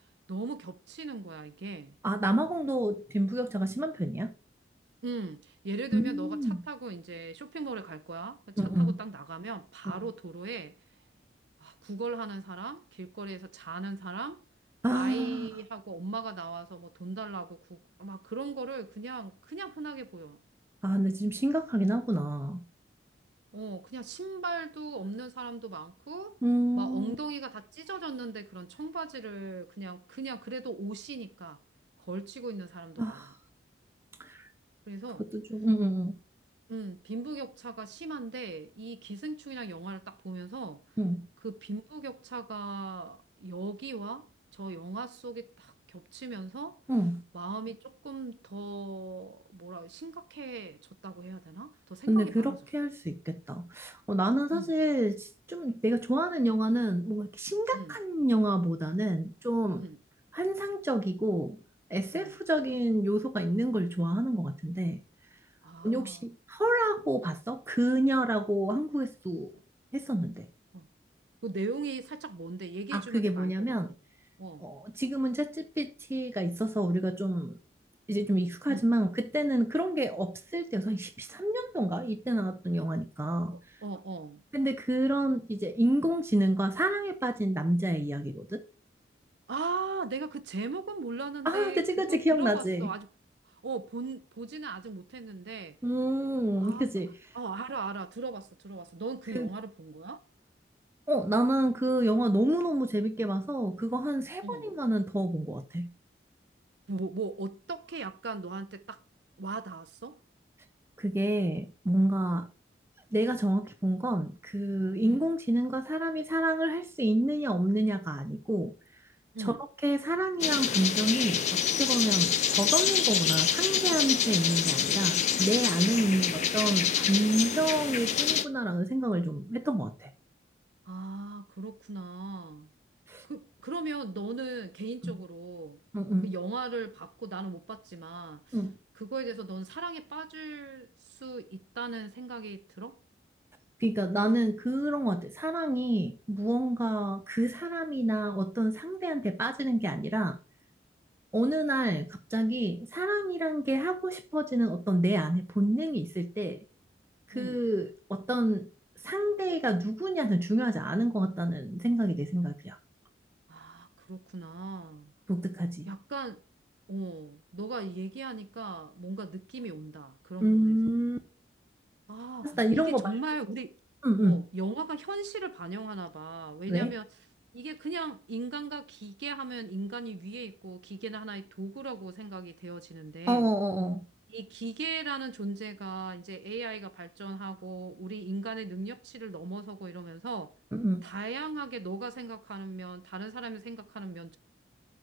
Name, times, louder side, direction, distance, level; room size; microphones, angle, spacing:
voice 1, 0.3-1.9 5.0-6.4 6.7-10.7 11.6-14.4 14.9-20.4 23.5-26.4 26.7-31.6 32.0-33.3 34.9-35.2 36.7-40.8 41.4-44.3 44.5-46.8 47.3-52.6 54.5-54.7 57.7-58.0 59.8-60.0 62.1-62.4 65.6-66.2 70.7-70.9 71.4-73.5 74.4-74.6 78.7-78.8 83.5-84.4 89.5-91.8 92.1-93.1 93.6-95.8 96.6-97.0 97.3-100.2 104.4-104.7 106.9-109.0 109.4-110.2 112.2-112.4 115.0-115.3 119.3-119.6 126.2-126.3 130.9-132.7 133.2-135.8 136.2-138.6 139.0-143.0 157.3-157.6 163.5-165.1 165.9-166.4 166.9-171.0 172.1-173.7 174.2-177.1 177.5-183.5 184.3-190.5 191.0-194.4, right 3 dB, 80° right, 0.6 m, -38 dB
voice 2, 2.0-4.3 5.9-6.6 8.6-9.0 14.8-15.5 20.8-22.6 26.4-27.1 33.0-33.3 34.3-34.4 35.2-36.2 41.0-41.2 46.9-47.2 52.1-59.9 60.3-61.6 61.9-65.0 65.8-69.5 69.9-70.5 72.9-73.9 74.6-77.6 78.1-83.6 84.5-88.6 91.5-92.9 95.8-97.1 99.3-99.5 101.1-105.9 111.0-112.5 113.1-118.7 119.4-119.6 119.8-130.1 133.1-133.2 135.0-135.1 135.9-136.3 138.5-138.7 143.8-150.4 151.3-156.6 157.3-158.7 159.0-162.8 165.3-165.9 170.4-171.2 172.4-173.0 174.0-174.4 176.7-176.9 183.3-184.0 190.7-191.0, right 1 dB, 15° right, 0.5 m, -29 dB
sound 1, 120.4-128.4, left 8 dB, 40° left, 0.5 m, -27 dB
7.8 x 3.4 x 6.1 m
head